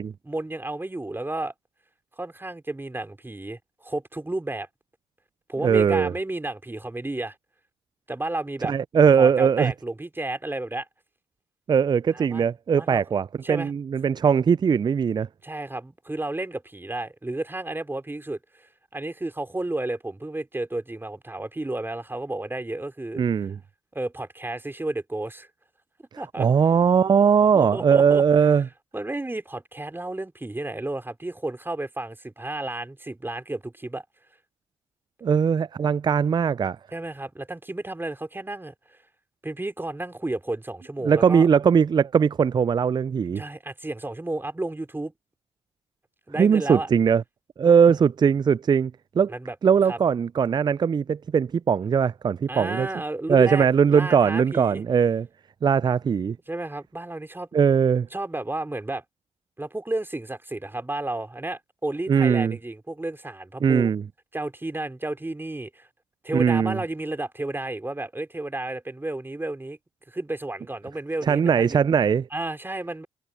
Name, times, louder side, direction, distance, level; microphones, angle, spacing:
voice 1, 0.0-1.5 2.2-4.7 5.5-7.3 8.1-8.7 9.2-10.9 12.1-12.4 12.8-13.0 13.4-13.7 15.4-23.2 23.9-25.5 26.2-26.5 27.5-28.2 28.9-34.0 36.9-39.0 39.4-41.5 43.3-45.1 46.3-46.9 47.6-48.0 49.3-49.5 49.9-50.0 52.5-54.8 56.5-57.5 58.1-59.0 59.6-63.9 64.3-65.9 66.2-69.8 70.1-71.8 72.3-73.1, right 2 dB, 15° right, 3.3 m, -32 dB
voice 2, 5.6-6.1 8.6-9.7 11.7-15.3 23.2-23.6 26.4-28.7 35.2-36.8 41.0-43.4 46.4-47.2 47.6-49.3 49.6-52.9 53.3-55.3 55.6-56.4 57.5-58.1 62.1-62.6 63.6-64.0 66.3-66.8 71.2-72.3, right 7 dB, 30° right, 0.4 m, -20 dB
hypercardioid pair, 40°, 14 cm